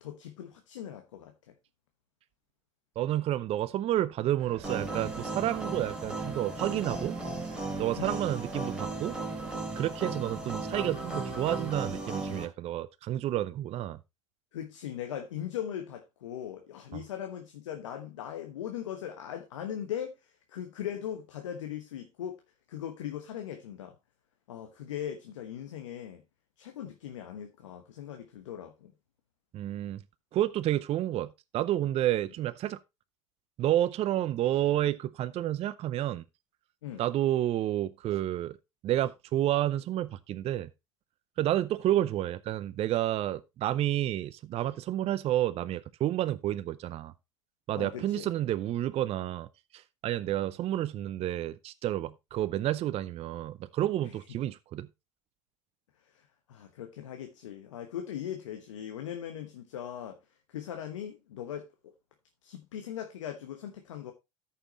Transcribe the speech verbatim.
더 깊은 확신을 할 것 같아. 너는 그러면 너가 선물을 받음으로써 약간 또 사랑도 약간 좀 더 확인하고 너가 사랑받는 느낌도 받고 그렇게 해서 너는 좀 사이가 좀 더 좋아진다는 느낌을 지금 약간 너가 강조를 하는 거구나. 그치. 내가 인정을 받고, 야, 이 아, 사람은 진짜 난, 나의 모든 것을 아, 아는데, 그, 그래도 받아들일 수 있고, 그거, 그리고 사랑해준다. 아, 그게 진짜 인생의 최고 느낌이 아닐까, 그 생각이 들더라고. 음, 그것도 되게 좋은 것 같아. 나도 근데 좀 약간 살짝 너처럼 너의 그 관점에서 생각하면 응, 나도 그 내가 좋아하는 선물 받기인데 나는 또 그런 걸 좋아해. 약간 내가 남이 남한테 선물해서 남이 약간 좋은 반응 보이는 거 있잖아. 막 아, 내가 편지 그치. 썼는데 울거나 아니면 내가 선물을 줬는데 진짜로 막 그거 맨날 쓰고 다니면 나 그런 거 보면 또 기분이 좋거든. 아, 그렇긴 하겠지. 아, 그것도 이해되지. 왜냐면은 진짜 그 사람이 너가 깊이 생각해가지고 선택한 거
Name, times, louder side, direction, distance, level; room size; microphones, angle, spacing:
voice 1, 0.0-1.5 8.0-8.2 14.5-22.4 22.7-23.9 24.5-26.2 26.6-28.9 36.8-37.0 47.7-48.3 54.0-54.2 56.1-60.2 60.5-61.9 62.4-64.1, left 10 dB, 80° left, 1.1 m, -39 dB
voice 2, 3.0-7.2 7.8-9.2 9.8-14.0 16.9-17.0 29.5-30.0 30.3-32.8 33.6-36.2 37.0-38.6 38.8-40.7 41.4-47.1 47.7-54.9, right 13 dB, 40° right, 0.6 m, -30 dB
sound 1, 4.4-9.5, right 8 dB, 60° right, 2.2 m, -49 dB
sound 2, 4.6-12.5, right 2 dB, 5° right, 3.2 m, -36 dB
13.5 x 5.7 x 2.9 m
hypercardioid pair, 85°, 16 cm